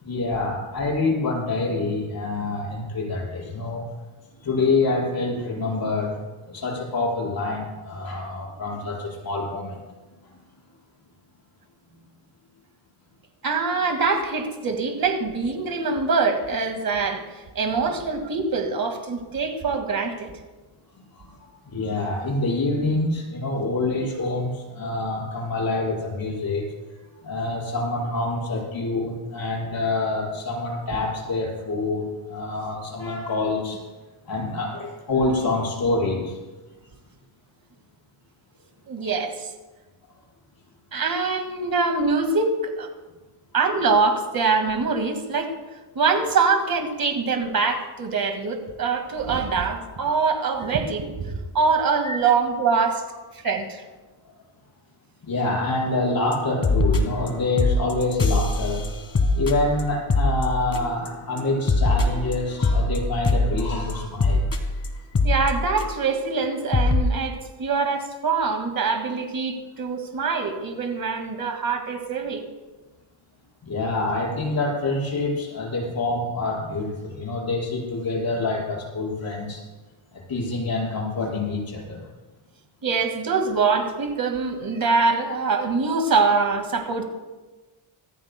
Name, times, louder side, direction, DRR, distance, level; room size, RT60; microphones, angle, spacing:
voice 1, 0.0-3.8 4.4-9.8 21.2-21.3 21.6-26.6 27.2-33.8 34.3-36.4 52.0-52.1 55.2-58.8 59.2-64.5 73.6-79.6 80.3-82.0, left 2 dB, 45° left, -4 dB, 5.4 m, -26 dB
voice 2, 13.4-20.3 38.9-39.5 40.9-42.9 43.5-45.5 46.0-53.0 53.3-53.8 65.2-72.4 82.8-87.0, right 4 dB, 45° right, 5 dB, 2.1 m, -24 dB
sound 1, 56.3-56.4 56.6-57.3 57.6-61.1 61.4-66.2 66.4-66.5 66.7-67.0, left 2 dB, 30° left, 1.5 m, -22 dB
25.5 x 14.0 x 2.3 m, 1.2 s
cardioid pair, 135°, 50 cm